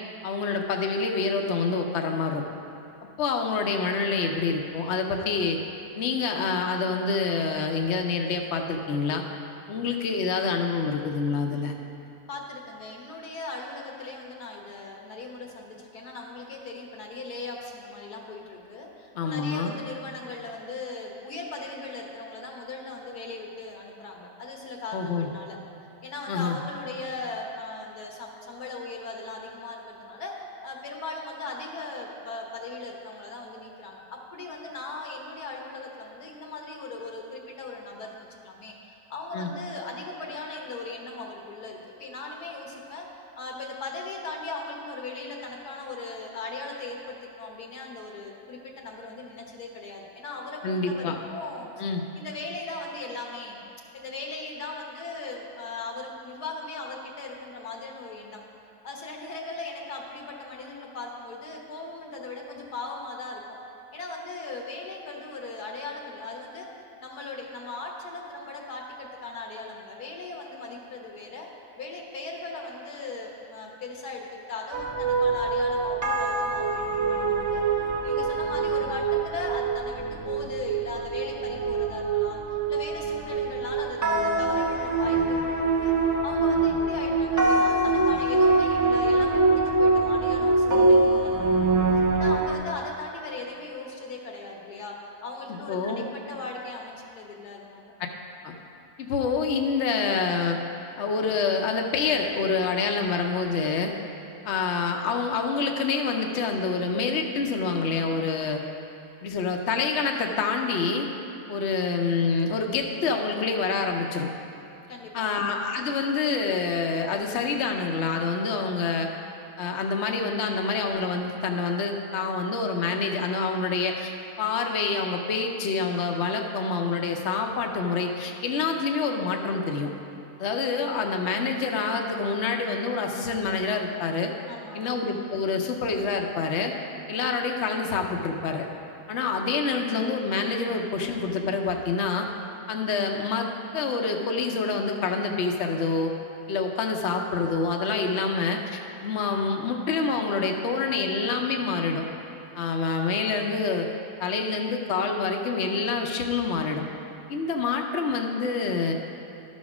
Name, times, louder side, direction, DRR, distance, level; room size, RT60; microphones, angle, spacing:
voice 1, 0.2-2.4 3.2-5.6 6.0-9.2 9.7-11.7 19.1-19.7 24.9-25.3 26.3-26.6 39.3-39.5 50.6-51.2 51.8-52.0 95.5-96.0 98.4-98.5 99.0-100.6 101.0-103.9 104.4-108.6 109.2-111.1 111.5-114.3 115.1-119.1 119.6-124.1 124.4-129.9 130.4-134.3 134.7-136.7 137.1-138.7 139.1-142.3 142.7-146.1 146.5-152.1 152.5-153.9 154.2-156.9 157.3-158.9, left 4 dB, 60° left, 3 dB, 0.8 m, -27 dB
voice 2, 12.3-25.6 26.0-43.1 43.3-51.7 52.2-53.6 53.9-58.4 58.8-63.6 63.9-66.7 67.0-71.5 71.8-77.6 78.0-85.9 86.2-91.8 92.1-97.9 114.9-115.3 134.4-134.9, left 3 dB, 85° left, 0 dB, 1.6 m, -38 dB
sound 1, 74.7-92.5, right 3 dB, 20° right, 0.6 m, -24 dB
12.5 x 4.2 x 5.9 m, 2.6 s
omnidirectional pair, 1.6 m